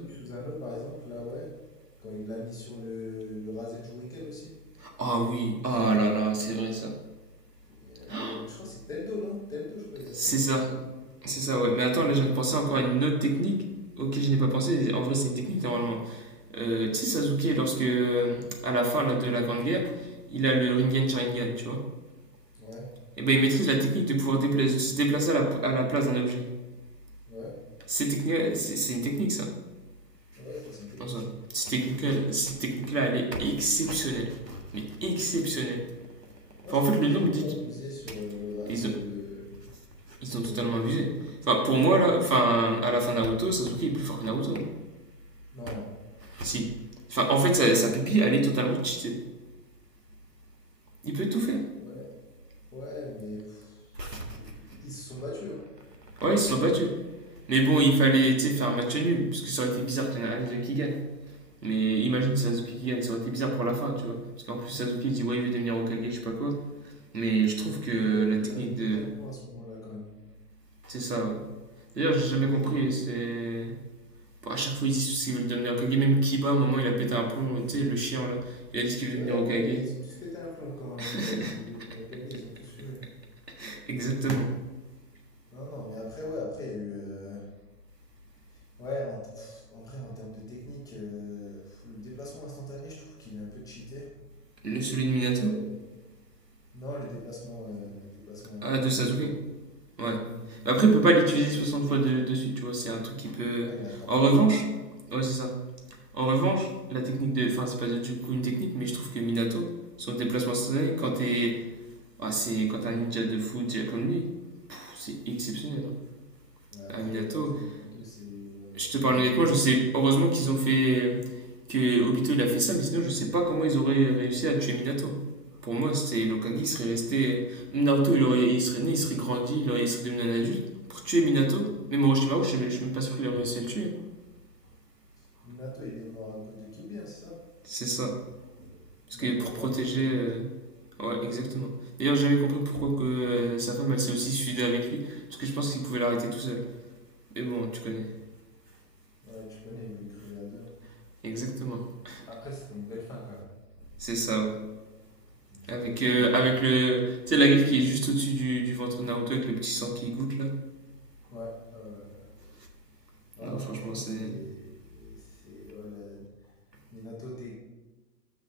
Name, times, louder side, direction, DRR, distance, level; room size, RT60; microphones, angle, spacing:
voice 1, 0.0-1.6 2.0-4.6 7.7-10.9 22.5-22.9 27.3-27.6 30.4-31.4 36.6-39.7 40.3-41.2 45.5-45.9 51.8-52.1 52.7-54.5 54.8-55.7 67.9-70.1 72.3-72.9 79.1-83.0 85.5-87.5 88.5-94.1 95.2-95.9 96.7-99.4 100.2-100.6 103.6-104.4 116.7-119.6 135.2-137.4 139.1-140.3 149.2-150.7 151.6-151.7 152.3-153.5 155.5-156.3 161.3-162.3 163.4-166.3 166.9-167.6, left 2 dB, 5° left, -4 dB, 0.9 m, -40 dB
voice 2, 4.8-6.9 8.1-8.4 10.1-10.7 11.2-13.6 14.0-21.8 23.2-26.5 27.9-29.5 31.0-31.3 31.5-35.8 36.7-37.4 38.7-38.9 40.2-41.1 41.4-44.6 46.3-46.7 47.1-49.2 51.0-51.6 54.0-54.3 56.2-57.0 57.5-61.0 61.6-64.2 64.5-66.6 67.1-69.0 70.8-71.4 72.0-73.8 74.4-79.8 81.0-81.5 83.6-84.5 94.6-95.5 98.6-99.3 100.0-100.2 100.5-103.7 104.1-104.6 105.1-105.5 106.1-109.7 110.0-111.6 112.2-114.3 114.7-115.9 116.9-117.5 118.7-121.4 121.7-125.2 125.6-130.6 130.9-133.9 137.7-138.1 139.2-140.5 141.0-141.7 142.0-146.6 147.4-148.1 151.2-152.2 154.0-154.6 155.7-160.5 163.4-164.4, right 2 dB, 80° right, 2 dB, 1.8 m, -26 dB
6.4 x 6.1 x 5.4 m, 1.2 s
figure-of-eight pair, 120°, 49 cm